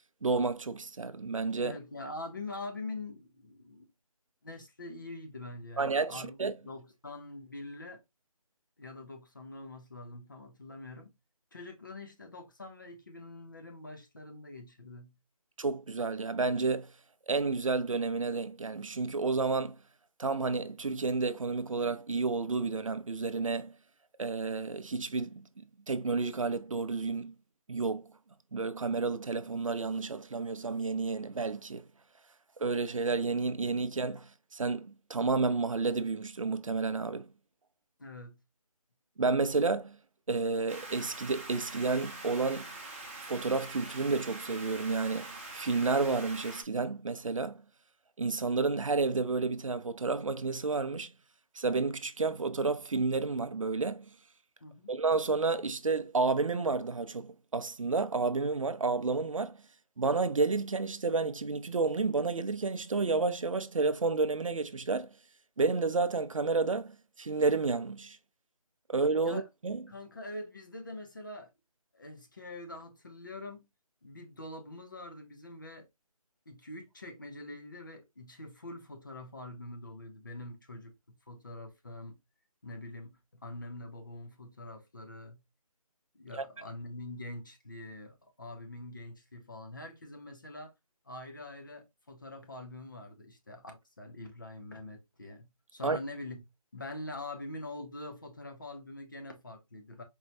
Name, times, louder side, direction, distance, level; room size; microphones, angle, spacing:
voice 1, 0.2-1.8 5.8-6.5 15.6-16.9 17.3-19.8 20.2-23.7 24.2-25.4 25.9-27.3 27.7-28.1 28.5-31.8 32.6-37.3 39.2-40.0 40.3-42.7 43.2-47.6 48.2-51.1 51.6-54.1 54.9-59.6 60.0-65.1 65.6-68.2 68.9-69.8 86.4-86.5 95.8-96.0, right 4 dB, 60° right, 0.5 m, -30 dB
voice 2, 1.6-3.9 4.4-6.4 6.6-8.0 8.8-11.1 11.5-15.2 38.0-38.4 54.6-54.9 69.2-69.4 69.9-71.5 71.9-73.7 74.0-75.9 76.5-82.2 82.6-85.4 86.1-90.7 91.1-96.4 96.7-100.0, left 2 dB, 35° left, 0.8 m, -44 dB
sound 1, 40.7-46.6, right 2 dB, 20° right, 0.8 m, -44 dB
4.4 x 3.2 x 2.6 m
figure-of-eight pair, 175°, 19 cm